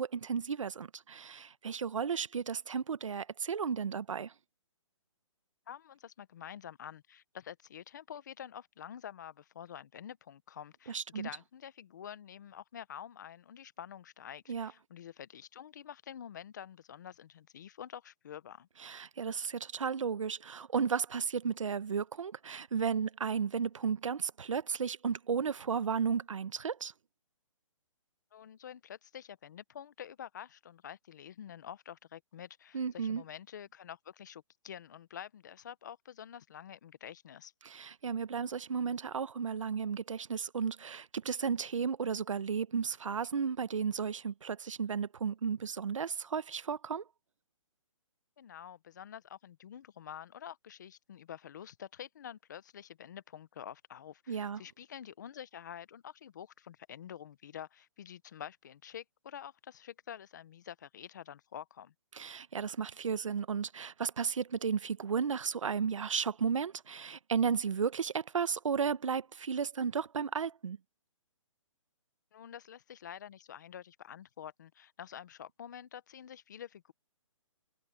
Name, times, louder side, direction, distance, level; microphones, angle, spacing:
voice 1, 0.0-4.3 10.9-11.3 14.5-14.7 18.8-26.9 32.7-33.2 37.6-47.0 54.3-54.6 62.1-70.8, right 6 dB, 70° right, 1.2 m, -34 dB
voice 2, 5.7-18.7 28.3-37.5 48.4-61.9 72.3-76.9, left 9 dB, 35° left, 0.9 m, -48 dB
hypercardioid pair, 170°, 17 cm